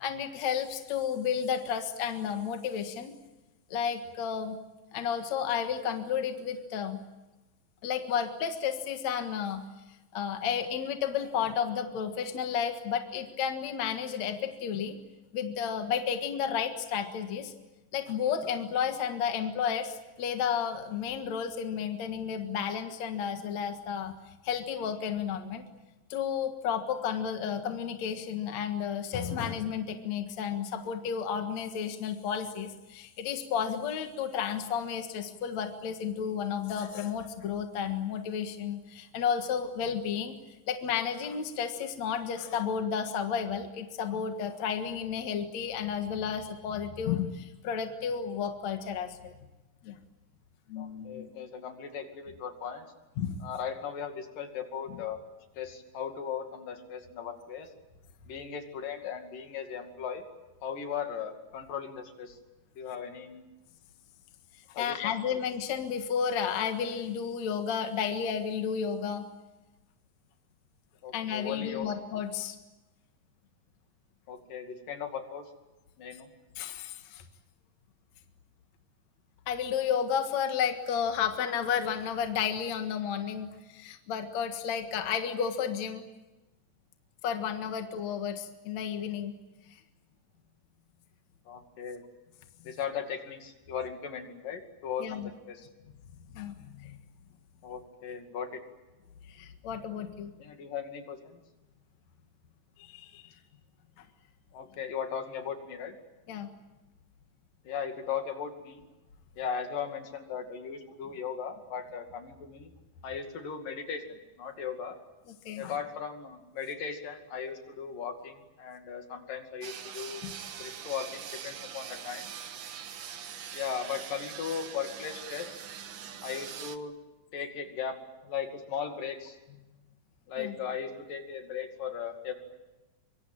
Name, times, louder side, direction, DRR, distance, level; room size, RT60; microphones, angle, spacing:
voice 1, 0.0-3.1 3.7-4.6 4.9-7.0 7.8-9.7 10.1-15.0 15.3-17.5 17.9-24.1 24.4-25.6 26.1-40.4 40.7-49.3 49.8-50.0 50.7-51.3 53.2-53.4 54.9-55.0 64.8-69.3 71.1-72.6 76.6-77.2 79.5-86.0 87.2-89.4 89.7-89.8 95.0-95.3 96.3-97.0 99.3-100.3 102.8-103.2 104.0-104.1 106.3-106.5 115.3-115.7 120.2-120.3 130.4-130.6, left 7 dB, 60° left, 7 dB, 2.6 m, -32 dB
voice 2, 50.8-52.9 53.4-55.2 55.6-57.7 58.3-60.2 60.6-62.4 62.8-63.4 64.7-65.1 71.0-71.9 74.3-75.4 76.0-76.3 91.5-92.0 92.6-95.7 97.6-98.6 100.4-101.4 104.5-106.0 107.7-108.9 109.4-112.7 113.0-115.0 115.6-120.2 120.6-122.3 123.5-125.6 126.2-126.9 127.3-128.0 128.2-129.4 130.3-132.3, left 7 dB, 75° left, 6 dB, 4.0 m, -37 dB
sound 1, 119.6-126.8, right 8 dB, 70° right, 1.1 m, -43 dB
25.0 x 24.5 x 9.0 m, 1.1 s
omnidirectional pair, 4.0 m